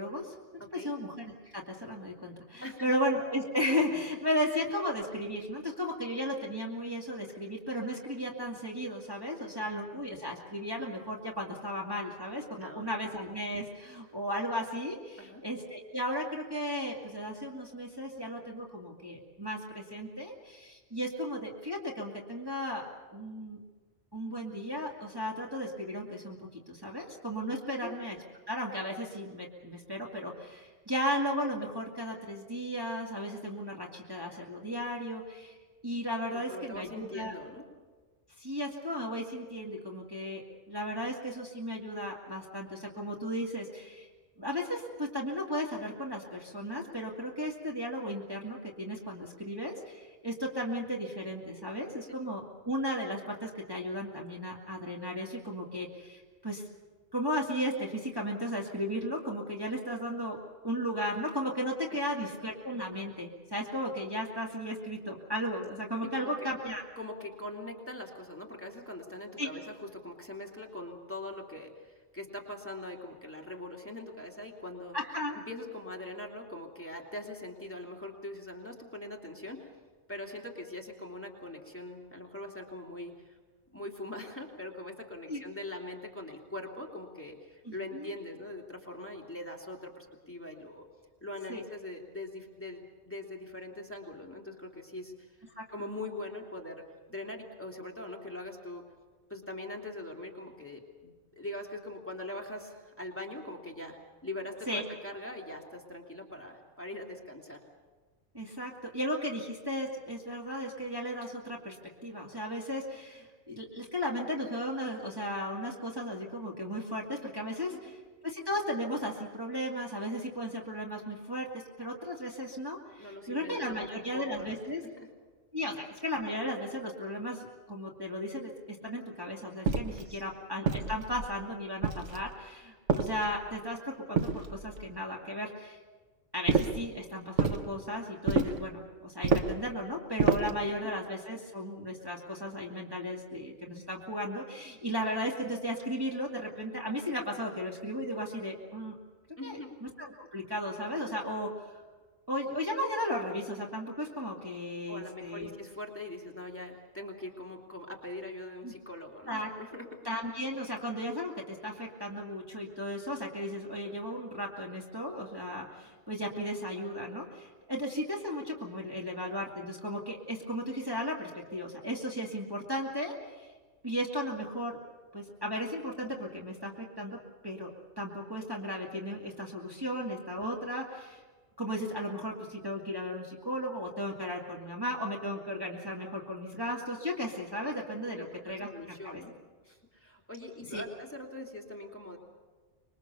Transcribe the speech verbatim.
Lobos, no parecíamos mujeres, fíjate, hace rato me di cuenta. Pero bueno, este, me decía como de escribir, ¿no? Entonces, como que yo ya lo tenía muy eso de escribir, pero no escribía tan seguido, ¿sabes? O sea, lo uy, o sea, escribía a lo mejor ya cuando estaba mal, ¿sabes? Como una vez al mes o algo así. Ajá. Este, y ahora creo que, pues, desde hace unos meses ya lo tengo como que más presente, y es como de fíjate que aunque tenga un un buen día, o sea, trato de escribir aunque sea un poquito, ¿sabes? Como no esperarme a explotar, aunque a veces sí me me espero, pero ya lo hago a lo mejor cada tres días, a veces tengo una rachita de hacerlo diario, y la verdad es Conforme que te me vas ayuda sintiendo, ¿no? sí, así como me voy sintiendo, y como que la verdad es que eso sí me ayuda bastante. O sea, como tú dices, a veces, pues, también lo puedes hablar con las personas, pero creo que este diálogo interno que tienes cuando escribes es totalmente diferente, ¿sabes? Es Sí. como una de las partes que te ayudan también a a drenar eso y como que, pues, como así, este, físicamente, o sea, escribirlo, como que ya le estás dando un lugar, ¿no? Como que no te queda disperso en la mente, o sea, es como que ya está así escrito, algo, o sea, como Y que como algo que cambia. como que conectan las cosas, ¿no? Porque a veces cuando están en tu cabeza, Sí. justo como que se mezcla con todo lo que que está pasando ahí, como que la revolución en tu cabeza, y cuando Ajá. empiezas como a drenarlo, como que, ah, te hace sentido. A lo mejor tú dices: "Ah, no estoy poniendo atención", pero siento que sí hace como una conexión, a lo mejor va a estar como muy muy fumada, pero como esta conexión de Sí. la mente con el cuerpo, como que lo Ujú. entiendes, ¿no? De otra forma y le das otra perspectiva y lo lo Sí. analizas de desde de desde diferentes ángulos, ¿no? Entonces, creo que sí es como Exacto. muy bueno el poder drenar y o sobre todo, ¿no? Que lo hagas tú, pues, también antes de dormir, como que digamos que es como cuando le bajas al baño, como que ya liberaste toda esa Sí. carga y ya estás tranquila para para ir a descansar. Exacto. Y algo que dijiste es es verdad, es que ya le das otra perspectiva. O sea, a veces l es que la mente nos juega una o sea, unas cosas así como que muy fuertes, porque a veces, pues sí, todos tenemos así problemas, a veces sí pueden ser problemas muy fuertes, pero otras veces no. No los Yo creo que la inventamos mayoría de las nosotros. veces sí, o sea, es que la mayoría de las veces los problemas, como te lo dicen, es están en tu cabeza, o sea, es que ni siquiera pa están pasando ni van a pasar. O sea, te estás preocupando por cosas que nada que ver. A veces sí, están pasando cosas y tú dices, bueno, o sea, hay que atenderlo, ¿no? Pero la mayoría de las veces son nuestras cosas ahí mentales de que nos están jugando. Y la verdad es que entonces ya escribirlo, de repente, a mí sí me ha pasado que lo escribo y digo así de, mm, creo que no es Ujú. tan complicado, ¿sabes? O sea, o o o ya mañana lo reviso, o sea, tampoco es como O que, a lo mejor y si este es fuerte y dices: "No, ya tengo que ir como co a pedir ayuda de un psicólogo", ¿no? Exacto. También, o sea, cuando ya es algo que te está afectando mucho y todo eso, o sea, que dices: "Oye, llevo un rato en esto", o sea, pues ya pides ayuda, ¿no? Entonces, sí te hace mucho como el el evaluarte. Entonces, como que es como tú dijiste, dar la perspectiva, o sea, esto sí es importante y esto a lo mejor, pues, a ver, es importante porque me está afectando, pero tampoco es tan grave, tiene esta solución, esta otra. Como dices, a lo mejor, pues sí tengo que ir a ver a un psicólogo, o tengo que hablar con mi mamá, o me tengo que organizar mejor con mis gastos, yo qué sé, ¿sabes? Depende de Sí, lo que otra traigas en la solución, cabeza. ¿no? Oye, y tú ha Sí. hace rato decías también como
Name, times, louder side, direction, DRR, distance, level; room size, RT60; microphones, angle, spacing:
voice 1, 0.0-23.6 24.1-35.6 35.8-37.3 38.4-44.1 44.4-56.7 57.1-60.4 60.6-66.8 69.4-69.5 74.9-75.4 85.3-85.4 87.7-88.1 91.5-91.6 95.6-95.9 104.7-104.8 108.3-111.8 112.0-124.8 125.5-135.8 136.3-149.0 149.4-151.8 152.3-155.5 158.6-158.7 159.3-159.5 160.0-173.5 173.8-174.8 175.1-181.2 181.6-188.7 189.0-189.2 190.7-190.8, equal, 20° right, -2 dB, 2.3 m, -35 dB
voice 2, 0.6-1.0 2.6-2.9 9.4-9.7 12.6-12.9 15.2-15.4 27.8-27.9 36.3-37.7 52.0-52.1 61.9-62.0 66.2-66.5 67.0-75.0 75.5-79.7 80.1-83.4 83.7-90.8 91.2-95.3 95.7-96.8 97.1-98.8 99.3-107.6 117.7-117.8 123.0-123.9 124.1-125.1 125.6-125.8 130.1-130.3 140.8-140.9 149.4-149.7 154.9-159.9 188.1-189.3 189.6-192.2, left 1 dB, 10° left, 0 dB, 2.7 m, -42 dB
sound 1, 129.7-130.1 130.7-131.3 131.8-132.3 132.9-133.5 134.2-134.8 136.5-136.9 137.4-137.7 138.3-138.7 139.2-139.6 140.2-140.6, right 4 dB, 70° right, 1.4 m, -28 dB
26.0 x 22.0 x 6.9 m, 1.4 s
omnidirectional pair, 1.3 m